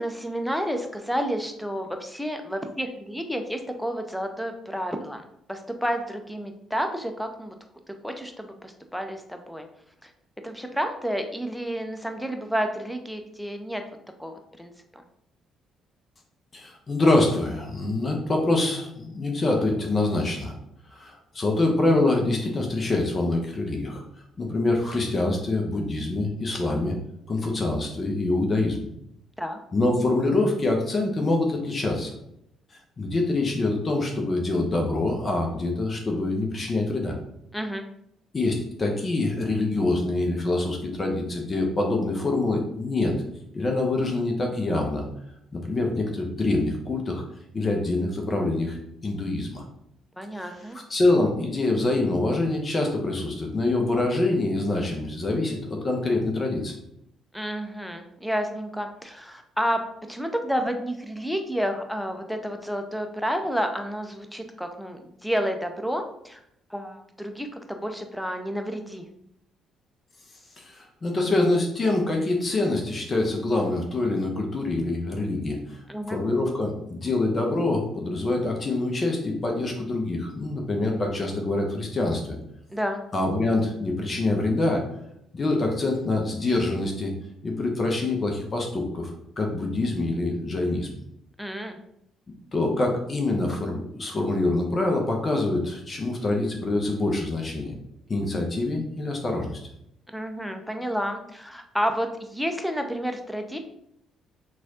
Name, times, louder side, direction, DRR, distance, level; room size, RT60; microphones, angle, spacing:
voice 1, 0.0-5.2 5.5-7.6 7.9-9.7 10.0-10.1 10.4-13.8 14.2-15.0 29.4-29.6 37.5-37.9 50.2-50.8 57.3-59.8 60.1-66.4 66.7-69.0 75.9-76.2 82.7-83.0 91.4-91.8 100.1-103.6, equal, ahead, 5 dB, 0.6 m, -30 dB
voice 2, 16.5-20.6 20.9-24.0 24.4-26.9 27.3-28.8 29.7-32.1 33.0-37.2 38.3-43.2 43.5-45.0 45.5-47.2 47.5-48.8 49.0-49.6 50.4-56.7 70.6-75.8 76.1-82.3 83.1-84.8 85.3-87.1 87.4-90.9 92.5-97.7 98.1-99.7, left 2 dB, 35° left, 1 dB, 0.8 m, -25 dB
6.0 x 2.4 x 2.8 m, 0.76 s
figure-of-eight pair, 45°, 0 cm